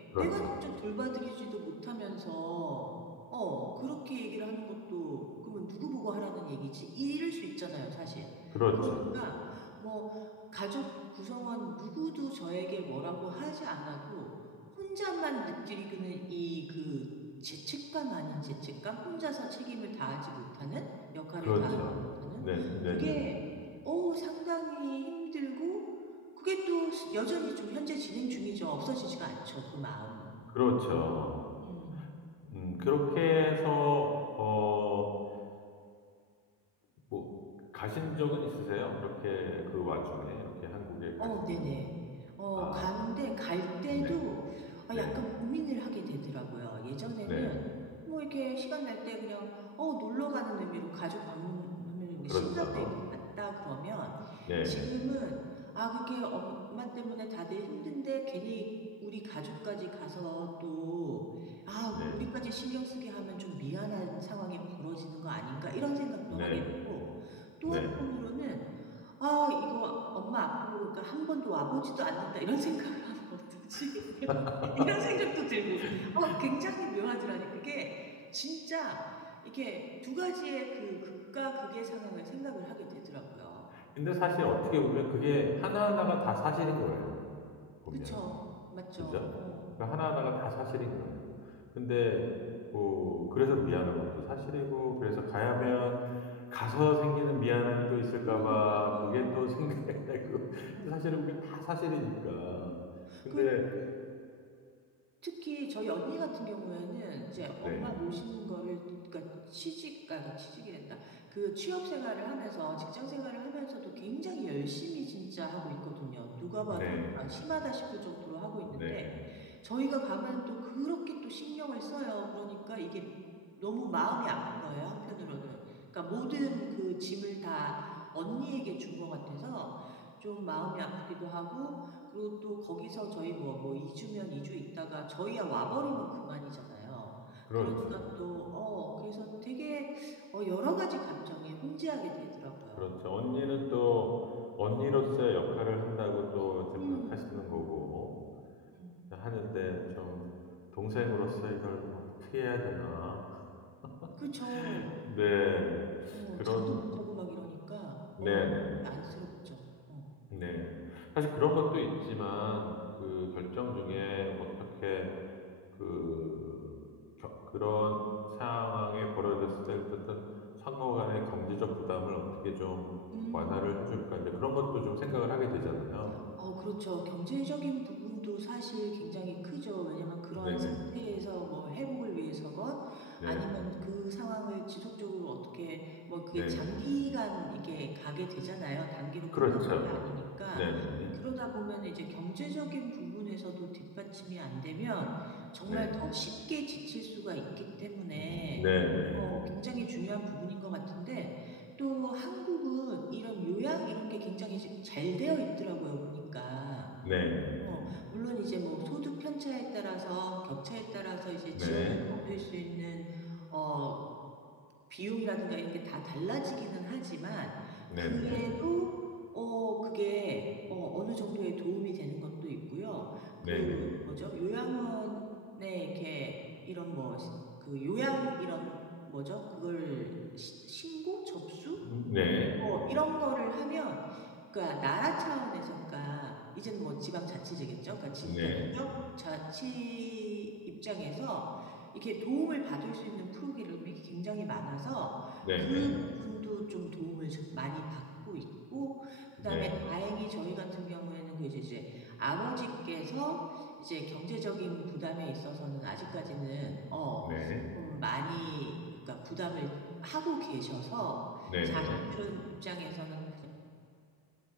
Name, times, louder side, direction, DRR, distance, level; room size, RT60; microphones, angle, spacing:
voice 1, 0.1-3.0 3.3-10.9 11.1-14.3 14.7-17.1 17.4-20.8 21.1-23.4 23.8-25.8 26.4-30.4 31.6-32.1 41.2-41.9 42.4-47.6 48.1-52.9 53.4-58.6 59.0-73.4 73.7-73.9 74.2-74.3 74.8-83.7 87.9-88.4 88.7-89.7 98.2-99.4 100.8-101.0 103.1-103.4 105.2-108.8 109.1-123.1 123.6-142.9 146.7-147.2 148.7-149.0 154.2-155.0 156.1-158.5 158.8-160.1 173.1-173.6 176.4-190.6 191.1-198.6 199.1-206.9 207.6-214.0 214.9-218.9 219.3-225.2 225.6-226.4 226.7-227.3 227.6-228.8 229.1-231.8 232.6-238.9 239.2-248.4 248.7-258.8 259.1-259.7 260.0-263.5, right 3 dB, 25° right, 1 dB, 2.5 m, -38 dB
voice 2, 8.5-9.0 21.4-22.0 22.4-23.2 30.5-31.4 32.4-35.1 37.1-37.3 37.7-41.1 41.4-41.7 42.6-42.9 43.9-44.1 44.9-45.1 47.3-47.6 52.3-52.9 54.5-54.9 61.9-62.2 66.3-66.6 67.6-67.9 73.7-73.8 74.3-74.9 75.8-75.9 83.7-87.2 87.9-88.2 89.0-89.2 89.8-91.3 91.8-92.2 92.7-102.8 103.2-103.6 107.6-107.9 116.7-117.2 118.7-119.2 137.5-138.0 142.8-144.1 144.6-147.0 147.3-148.1 149.1-150.2 150.8-153.4 154.5-156.8 158.2-158.9 160.3-165.1 165.8-166.8 167.2-168.0 168.4-170.2 170.6-172.9 173.3-176.1 180.4-180.8 183.2-183.5 186.3-186.7 189.3-189.9 190.5-191.1 195.7-196.0 198.6-199.3 207.0-207.8 211.5-212.0 217.9-218.4 223.4-223.8 231.8-232.5 238.2-238.7 245.4-245.9 249.4-249.7 257.2-257.6 261.5-262.0, left 4 dB, 65° left, 4 dB, 3.8 m, -33 dB
27.5 x 20.5 x 4.8 m, 2.2 s
cardioid pair, 165°, 43 cm